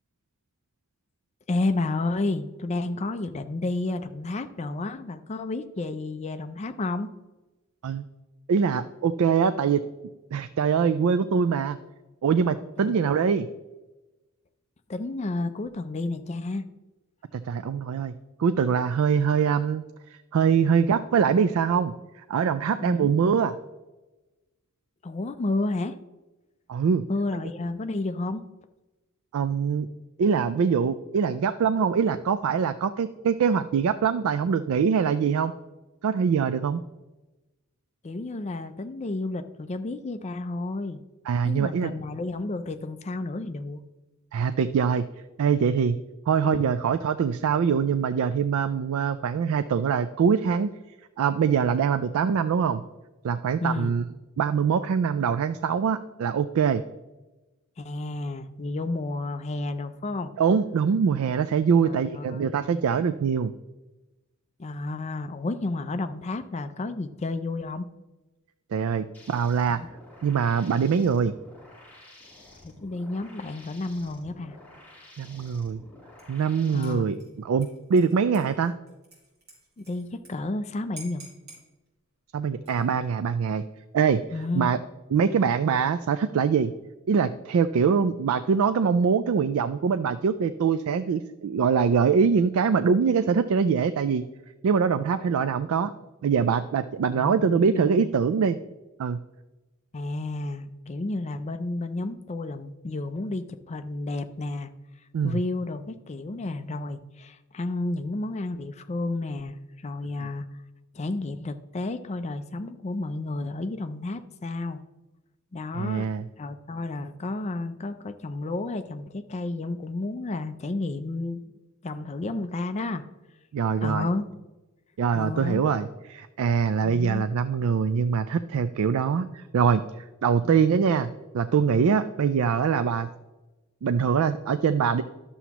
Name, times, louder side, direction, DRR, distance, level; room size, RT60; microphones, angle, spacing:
voice 1, 1.5-7.1 12.8-13.0 14.9-16.7 22.8-23.1 25.0-26.0 27.1-28.4 38.0-41.0 41.4-43.8 46.4-46.7 53.6-54.0 57.8-60.3 61.8-62.8 64.6-67.9 69.7-69.9 72.6-74.6 76.7-77.2 79.8-81.2 84.3-84.7 97.1-98.1 99.9-104.7 105.2-109.6 109.8-110.5 110.9-114.8 115.5-116.1 116.4-121.5 121.8-123.0 123.8-124.2 125.1-125.6 126.8-127.2 130.4-130.7, left 2 dB, 30° left, 9 dB, 0.4 m, -31 dB
voice 2, 8.5-9.8 10.3-11.8 12.2-13.5 17.3-18.1 18.4-19.8 20.1-21.9 22.3-23.5 26.7-27.0 29.3-29.9 30.2-35.5 36.0-36.8 41.3-41.9 44.3-45.1 45.4-46.0 46.3-50.7 51.2-52.8 53.2-54.0 54.4-56.8 60.4-63.5 68.7-69.8 70.2-71.3 75.2-75.8 76.3-78.8 82.3-83.6 83.9-84.2 84.5-84.8 85.1-86.7 87.1-94.2 94.6-95.9 96.2-98.6 99.0-99.2 105.1-105.4 110.2-110.3 115.7-116.2 123.5-124.1 125.0-133.1 133.8-135.0, right 6 dB, 70° right, 12 dB, 0.3 m, -23 dB
sound 1, 69.1-76.9, left 1 dB, 10° left, 1.8 m, -50 dB
Dishes pots and pans / Liquid, 76.2-76.5 76.8-80.3 80.6-80.7 81.0-81.6 82.5-83.0, right 2 dB, 50° right, 3.0 m, -49 dB
11.0 x 7.0 x 3.0 m, 1.1 s
head